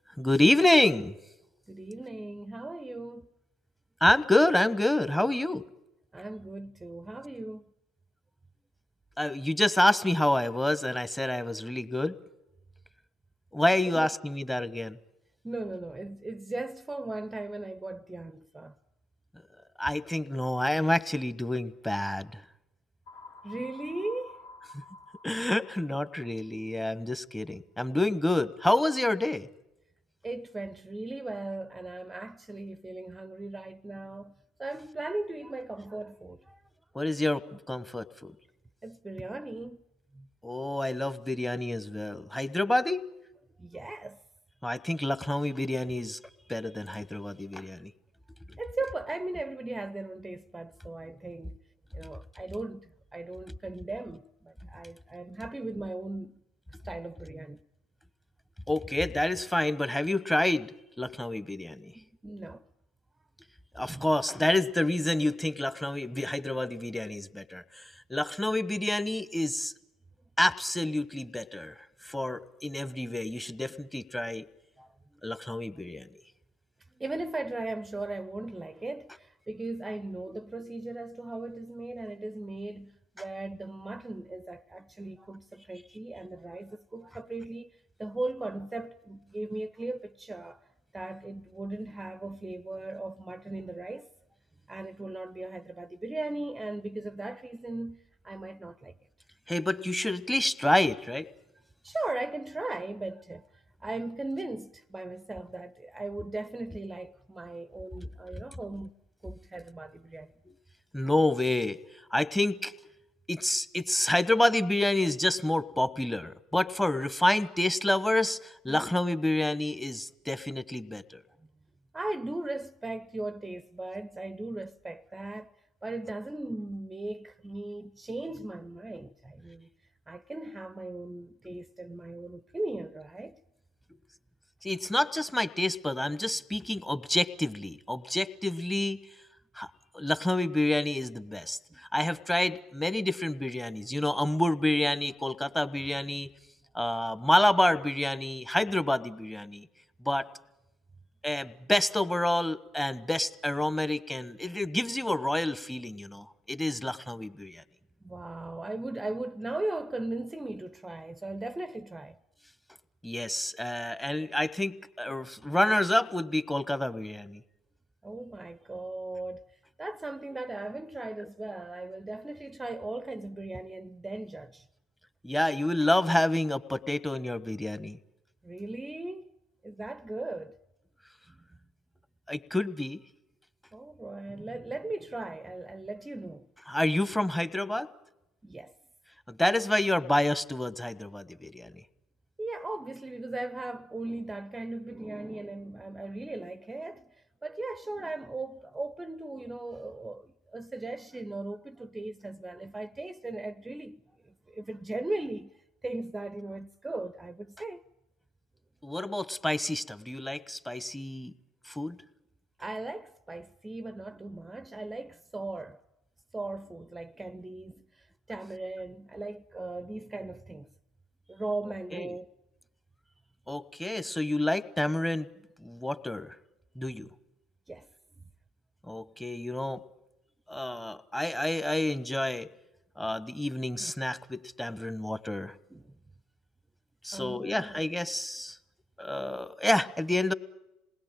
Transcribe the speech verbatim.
Good evening. Good evening. How are you? I'm good. I'm good. How are you? I'm good too. How are you? Uh, you just asked me how I was, and I said I was really good. Why are you asking me that again? No, no, no. It's it's just for one time and I got the answer. I think no, I am actually doing bad. Really? Not really. I'm just kidding. I'm doing good. How was your day? It went really well and I'm actually feeling hungry right now. So I'm planning to eat my comfort food. What is your comfort food? It's biryani. Oh, I love biryani as well. Hyderabadi? Yes. I think Lucknowi biryani is better than Hyderabadi biryani. It's your I mean everybody has their own taste buds, so I think, you know, I don't I don't condemn, but I I'm happy with my own style of biryani. Okay, that is fine, but have you tried Lucknowi biryani? No. Of course, that is the reason you think Lucknowi bi- Hyderabadi biryani is better. Lucknowi biryani is absolutely better for in every way. You should definitely try Lucknowi biryani. Even if I try, I'm sure I won't like it because I know the procedure as to how it is made, and it is made where the mutton is ac- actually cooked separately and the rice is cooked separately. The whole concept gave me a clear picture that it wouldn't have a flavor of mutton in the rice and it will not be a Hyderabadi biryani, and because of that reason, I might not like it. Hey, but you should at least try it, right? Sure, I can try, but uh, I'm convinced by myself that I would definitely like my own, uh, you know, home cooked Hyderabadi biryani. No way. I think it's it's Hyderabadi biryani is just more popular. But for refined taste lovers, Lucknowi biryani is definitely better. I do respect your taste buds, I do respect that, but it doesn't make me change my mind. I mean, I can have my own taste and my own opinion, right? See, it's not just my taste bud. I'm just speaking objectively. Objectively, ha- Lucknowi biryani is the best. I have tried many different biryanis. You know, Ambur biryani, Kolkata biryani, uh, Malabar biryani, Hyderabadi biryani. But uh, best overall and best aromatic, and it, it gives you a royal feeling. You know, it is Lucknowi biryani. Wow, I would, I would. Now you're convincing me to try, so I'll definitely try. Yes, uh, and I think uh, runners up would be Kolkata biryani. Oh my God. That's something that I haven't tried as well. I will definitely try all kinds of biryani and then judge. Yeah, you will love having a potato in your biryani. Really? Is that good? It could be. All right. Let, let me try. I'll, I'll let you know. Are you from Hyderabad? Yes. That is why you are biased towards Hyderabadi biryani. Yeah, obviously, because I have only that kind of biryani and I'm, I'm, I really like it. But yeah, sure, I'm op- open to, you know, a, a suggestion or open to taste as well. If I taste and it really, if, if it genuinely thinks that, you know, it's good, I would say. What about spicy stuff? Do you like spicy food? I like spicy, but not too much. I like sour, sour foods like candies, tamarind. I like uh, these kind of things. Raw Okay. mango. Okay, so you like tamarind water, do you? Yes. Okay, you know, uh, I, I I enjoy uh, the evening snack with tamarind water. So yeah, Oh, I guess uh, yeah. At the end of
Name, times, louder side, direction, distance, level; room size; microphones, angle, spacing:
voice 1, 0.2-1.1 4.0-5.6 9.2-12.2 13.5-15.0 19.8-22.4 25.2-29.5 36.9-38.3 40.4-43.0 44.6-46.2 46.5-47.9 58.7-61.9 63.7-69.7 70.4-71.7 72.0-74.4 75.2-76.1 99.5-101.3 110.9-111.8 112.1-112.7 113.3-121.2 131.5-131.6 134.6-139.0 139.5-139.7 139.9-141.6 141.9-146.3 146.7-149.6 150.0-150.3 151.2-157.6 163.0-167.4 175.2-178.0 182.3-183.0 186.7-187.9 189.3-191.7 208.8-211.3 211.7-212.0 221.9-222.0 223.5-225.3 225.6-226.3 226.7-227.1 228.9-229.8 230.5-232.5 233.0-235.5 237.0-238.6 239.0-240.3, left 1 dB, 10° left, 1.4 m, -28 dB
voice 2, 1.7-3.3 6.1-7.7 13.9-14.1 15.4-18.7 23.4-24.4 30.2-36.6 38.8-39.8 40.1-40.3 43.6-44.2 48.5-51.6 51.9-56.4 56.8-57.6 61.9-62.7 63.9-64.1 72.8-72.9 74.8-75.0 75.5-75.6 77.0-87.7 88.0-90.7 90.9-94.1 94.7-98.9 101.8-108.9 109.2-110.3 118.7-119.0 121.4-121.5 121.9-125.5 125.8-129.7 130.1-133.4 141.7-141.8 158.0-162.2 168.0-169.5 169.8-174.7 178.4-179.3 179.6-180.6 181.3-181.4 183.7-186.5 188.4-188.8 192.4-197.1 197.4-207.8 212.6-215.8 216.3-220.7 221.3-222.3 227.7-227.9 235.7-236.0 237.1-237.9, right 2 dB, 15° right, 0.9 m, -38 dB
sound 1, 23.1-26.9, left 2 dB, 70° left, 2.6 m, -50 dB
27.5 x 20.0 x 9.1 m
figure-of-eight pair, 60°, 0 cm